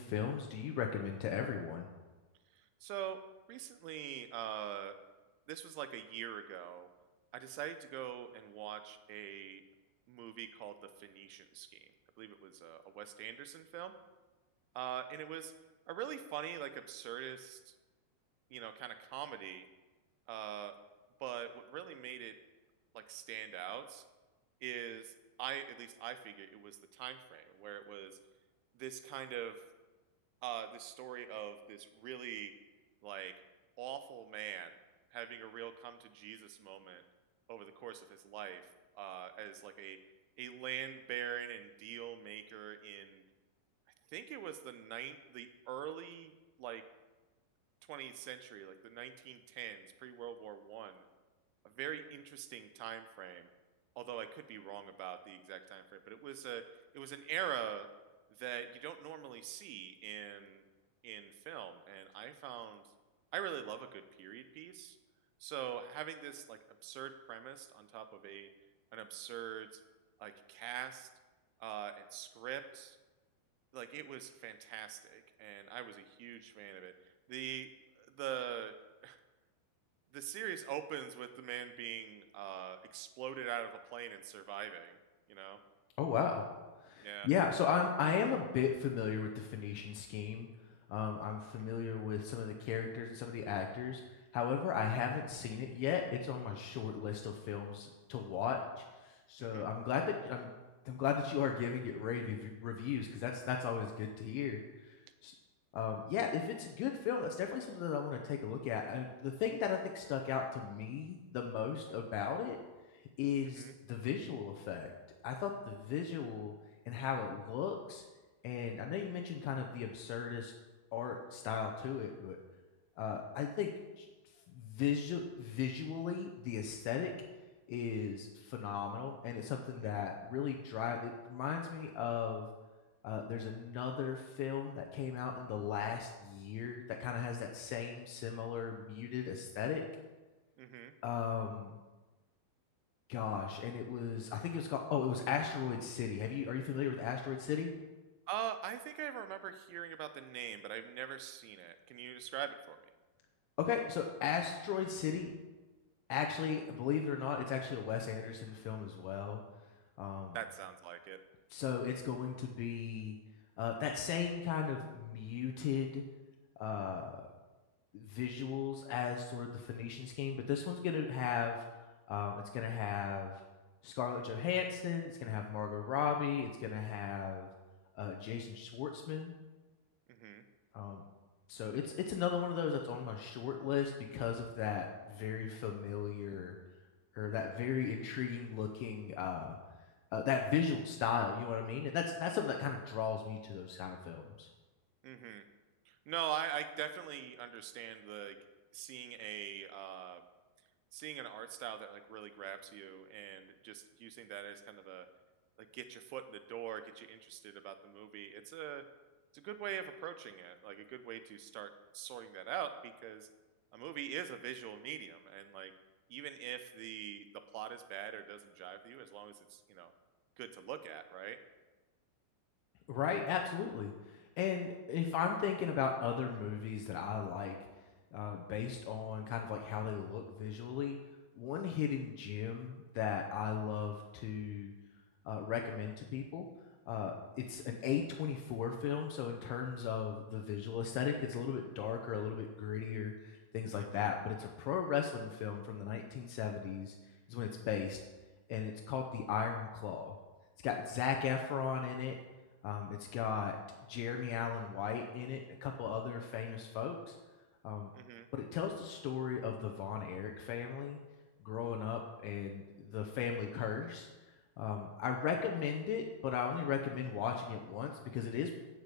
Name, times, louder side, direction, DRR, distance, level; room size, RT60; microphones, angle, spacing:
voice 1, 0.0-1.9 86.0-86.4 86.8-90.5 90.9-94.0 94.3-100.5 100.9-105.0 105.2-105.3 105.7-112.6 113.2-114.9 115.2-116.5 116.9-118.0 118.4-120.5 120.9-122.4 123.0-123.7 124.0-124.1 124.5-127.1 127.7-132.5 133.0-139.8 141.0-141.8 143.1-147.7 153.6-155.3 156.1-159.4 160.0-160.4 161.5-163.2 163.6-166.0 166.6-167.3 167.9-171.7 172.1-173.3 173.8-177.5 178.0-179.3 180.7-181.0 181.5-186.5 187.1-189.6 190.1-194.5 222.9-227.5 228.1-231.0 231.4-234.7 235.3-236.5 236.9-247.0 247.3-248.0 248.5-250.1 250.6-252.1 252.6-253.6 253.9-257.2 257.6-257.9 258.3-261.0 261.4-264.1 264.6-268.6, left 8 dB, 85° left, 2 dB, 3.1 m, -36 dB
voice 2, 2.8-3.2 3.5-5.0 5.5-6.9 7.3-9.6 10.1-11.9 12.2-14.0 14.8-15.5 15.9-17.7 18.5-19.7 20.3-20.8 21.2-22.4 22.9-24.0 24.6-25.1 25.4-28.2 28.8-29.6 30.4-32.5 33.0-33.4 33.8-34.8 35.1-37.0 37.5-38.6 39.0-40.0 40.4-43.2 44.1-46.3 46.6-46.8 47.9-51.1 51.7-53.5 54.0-56.7 56.9-57.9 58.4-60.7 61.0-62.8 63.3-65.0 65.4-68.5 68.9-69.8 70.2-71.1 71.6-73.0 73.7-76.9 77.3-77.7 78.0-78.7 79.0-79.2 80.1-85.0 85.3-85.6 87.0-87.3 91.6-91.7 99.4-99.7 113.4-113.7 129.8-130.1 140.6-140.9 148.3-152.8 160.3-161.2 180.1-180.4 195.0-195.5 195.9-198.4 198.7-200.2 200.9-205.1 205.6-208.9 209.3-213.3 213.7-215.7 216.1-219.9 220.4-221.4 243.8-244.1 257.9-258.3, right 11 dB, 85° right, 10 dB, 3.0 m, -44 dB
9.2 x 8.3 x 7.8 m, 1.2 s
omnidirectional pair, 5.4 m